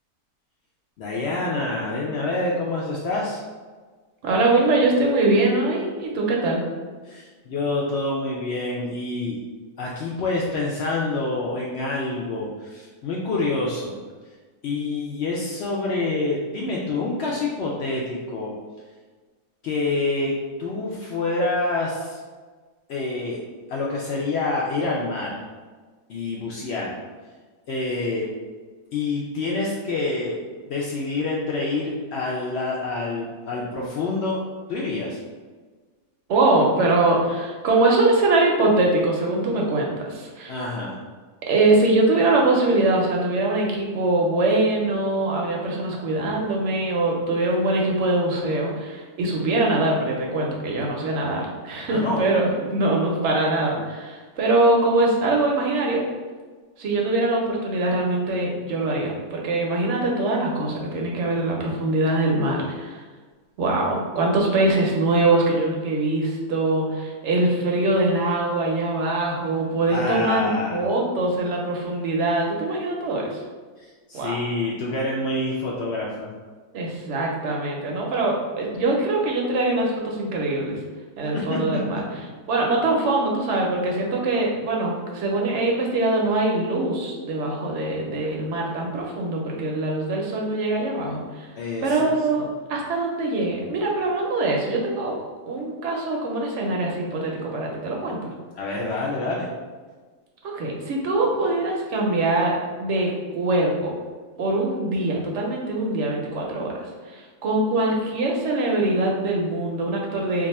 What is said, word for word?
Dayana, dime a ver cómo estás. Hola Wilmer, yo estoy muy bien hoy. ¿Y tú qué tal? Yo todo muy bien y aquí pues pensando en algo muy curioso y es sobre, dime tú, un caso hipotético que tú fueras eh, a lo que sería ir al mar y bucear eh, y tienes que decidir entre ir al, al, al profundo, ¿tú irías? Oh, pero como es un escenario hipotético, según tú me cuentas, Ajá. eh, si yo tuviera la posibilidad, o sea, tuviera un equipo bueno, habría personas cuidándome, o tuviera un buen equipo de buceo y supiera nadar, porque te cuento que yo no sé nadar, Ah, no. pero no, no para nada. Pero como es algo imaginario, si yo tuviera la oportunidad, realmente yo lo haría, porque imagínate todas las cosas que tiene que ver en la profundidad del mar. Wow, cuántos peces nuevos que yo nunca he visto, el frío del agua allá abajo, poder tomar Ah, fotos en la profundidad. ¿Tú te imaginas todo eso? Wow, sí, tú que eres muy fotógrafa. exactamente, ¿no? Pero eh, yo creo que yo tiraría unas fotos increíbles en el fondo del mar. Bueno, no tan fondo, tú sabes, porque siento que, bueno, que según he investigado, no hay luz debajo de- del mar tan profundo, porque la luz del sol no llega allá abajo. Eh, sí, sí. Pero, ¿hasta dónde llegue? Mira, pero hablando de eso, yo tengo un caso como un escenario así hipotético para ti, te lo cuento. A ver, dale, dale. Ok, si tú pudieras cambiar de cuerpo por un día, totalmente un día, veinticuatro horas, con cualquier celebridad del mundo, un actor de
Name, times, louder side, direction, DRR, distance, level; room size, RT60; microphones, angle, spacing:
voice 1, 1.0-3.4 7.0-9.4 9.8-13.9 14.6-18.5 19.6-20.3 20.6-22.2 22.9-23.4 23.7-25.4 26.1-26.9 27.7-28.3 28.9-30.3 30.7-34.4 34.7-35.2 40.5-41.0 51.9-52.2 69.9-70.9 73.8-76.3 81.3-81.8 91.6-92.5 98.6-99.5, left 2 dB, 75° left, -4 dB, 0.6 m, -27 dB
voice 2, 4.2-6.6 36.3-40.6 41.5-56.0 56.8-63.0 63.6-73.4 74.1-74.3 76.7-80.8 81.2-82.0 82.5-91.5 91.8-95.1 95.5-98.3 100.4-102.5 102.8-103.9 104.4-106.7 107.1-110.5, right 2 dB, 65° right, -1 dB, 0.8 m, -23 dB
2.6 x 2.4 x 4.1 m, 1.4 s
omnidirectional pair, 1.6 m